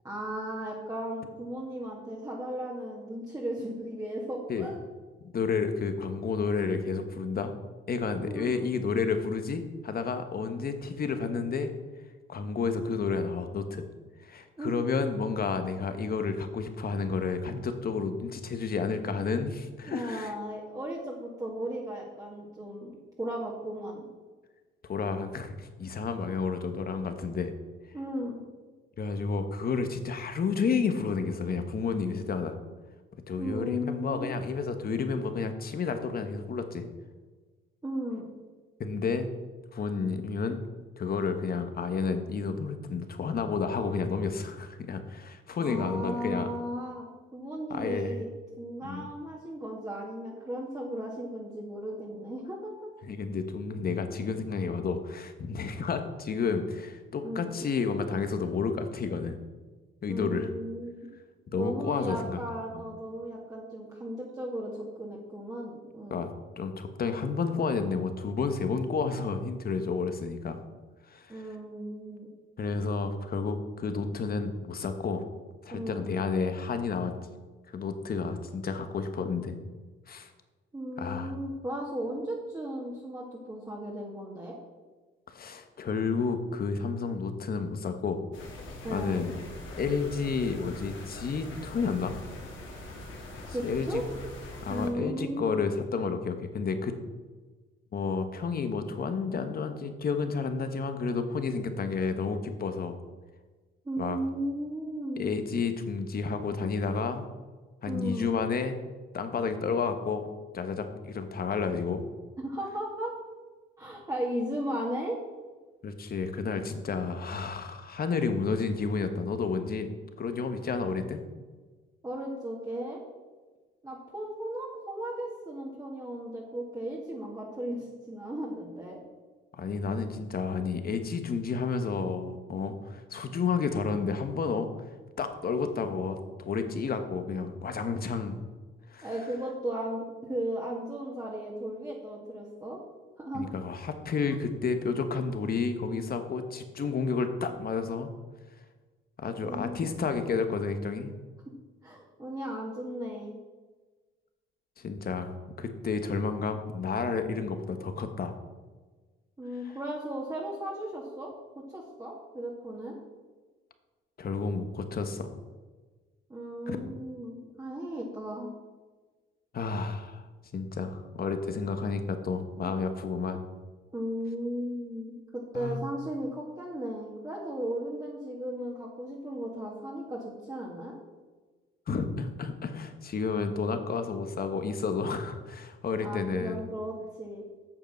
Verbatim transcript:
아, 약간 부모님한테 사달라는 눈치를 주기 위해서? 예, 노래를 그 광고 노래를 계속 부른다. 애가 내- 왜 이 노래를 부르지? 하다가 언제 티비를 봤는데 광고에서 그 노래가 나와 노트. 그러면 뭔가 내가 이거를 갖고 싶어 하는 거를 간접적으로 눈치채주지 않을까 하는 아, 어릴 적부터 머리가 약간 좀 돌아갔구만. 돌아간 이상한 방향으로 좀 돌아간 것 같은데. 응. 그래가지고 그거를 진짜 하루 종일 부르고다녔어. 그냥 부모님 있을 때마다. Do you remember? 음, 그냥 입에서 Do you remember? 그냥 침이 닳도록 그냥 계속 불렀지. 음, 근데 부모님은 그거를 그냥 아 얘는 이 노래 듣는 거 좋아하나 보다 하고 그냥 넘겼어. 그냥 폰에 가는 건 그냥 아, 아예 부모님이 음 둔감하신 건지 아니면 그런 척을 하신 건지 모르겠네. 아니 근데 좀 내가 지금 생각해봐도 내가 지금 음, 똑같이 뭔가 당했어도 모를 것 같아 이거는 의도를 음, 너무 너무 꼬아서 생각. 약간, 어, 너무 약간 좀 간접적으로 접근했구만. 그러니까 음, 좀 적당히 한 번 꼬아야 되는데 뭐 두 번, 세 번 꼬아서 힌트를 줘버렸으니까. 음, 그래서 결국 그 노트는 못 샀고 살짝 내 음, 안에 한이 남았지. 그 노트가 진짜 갖고 싶었는데 아 음, 그래서 언제쯤 스마트폰 사게 된 건데? 결국 그 삼성 노트는 못 샀고 어, 나는 엘지 뭐지 지 투였나? 지투? 엘지 아마 엘지 거를 음, 샀던 걸로 기억해. 근데 그 뭐 평이 뭐 좋았는지 안 좋았는지 기억은 잘 안 나지만 그래도 폰이 생겼다는 게 너무 기뻐서 막 음, 애지중지하고 다니다가 한 이 주 음. 만에 땅바닥에 떨궈갖고 짜자작 이름 다 갈라지고 아, 이 주 만에? 그렇지 그날 진짜 하, 하늘이 무너진 기분이었다. 너도 뭔지 그런 경험 있지 않아 어릴 때? 어릴 적에? 나 폰 험하, 험하게 쓰는 편이었는데 그렇게 일찍 망가뜨리지는 않았는데. 아니 나는 진짜 아니 애지중지하면서 어 소중하게 다뤘는데 한 번 어 딱 떨궜다고 돌에 찌갖고 그냥 와장창 에, 그것도 안, 그 안 좋은 자리에 돌 위에 떨어뜨렸어? 그러니까 하필 그때 뾰족한 돌이 거기 있었고 집중 공격을 딱 맞아서 아주 음, 아티스트하게 깨졌거든 액정이. 그냥 안 좋네. 진짜 그때의 절망감 나를 잃은 것보다 더 컸다. 음, 그래서 새로 사주셨어? 고쳤어? 휴대폰은? 결국 못 고쳤어. 음, 다행이다. 아 진짜 어릴 때 생각하니까 또 마음이 아프구만. 음, 그때 아 상심이 컸겠네. 그래도 어른된 지금은 갖고 싶은 거 다 사니까 좋지 않아? 지금은 돈 아까워서 못 사고 있어도 어릴 아, 그건 때는 그렇지.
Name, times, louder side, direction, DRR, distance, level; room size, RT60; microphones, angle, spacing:
voice 1, 0.0-4.7 8.2-8.6 14.6-14.7 19.9-24.0 27.9-28.4 33.4-34.3 37.8-38.2 45.6-47.1 47.3-48.3 48.6-52.9 57.2-57.6 60.1-61.1 61.6-66.2 71.3-72.3 75.7-76.2 80.7-84.5 88.8-89.3 93.5-94.0 94.7-95.6 103.9-105.3 107.9-108.3 112.4-113.1 113.8-115.2 122.0-123.0 123.8-129.0 139.0-142.8 143.2-143.5 149.4-149.8 151.8-153.4 159.4-161.3 161.7-163.0 166.3-168.5 173.9-181.0 186.0-187.4, equal, 15° right, -4 dB, 2.0 m, -36 dB
voice 2, 5.3-7.5 7.9-11.7 12.3-13.9 14.2-20.3 24.9-27.5 29.0-32.6 33.3-36.9 38.8-39.3 39.7-40.6 41.0-46.5 47.7-48.2 48.8-49.1 53.0-59.4 60.0-60.5 61.5-62.4 62.7-62.8 66.1-70.6 71.1-71.5 72.6-75.2 75.6-77.1 77.7-79.6 80.1-80.3 81.0-81.3 85.3-88.2 88.9-89.3 89.8-92.2 93.6-94.0 94.6-96.9 97.9-103.0 104.0-104.2 105.2-107.2 107.8-108.8 109.1-112.1 115.8-119.9 120.2-121.2 129.6-134.7 135.2-138.4 138.9-139.1 143.3-148.1 149.2-151.1 154.8-158.3 164.2-165.4 166.7-166.8 169.5-170.2 170.5-173.4 175.5-175.8 181.9-186.6, left 5 dB, 50° left, 8 dB, 1.3 m, -31 dB
sound 1, 88.3-94.9, left 1 dB, 80° left, 2.5 m, -43 dB
8.9 x 6.7 x 6.5 m, 1.3 s
cardioid pair, 90°, 20 cm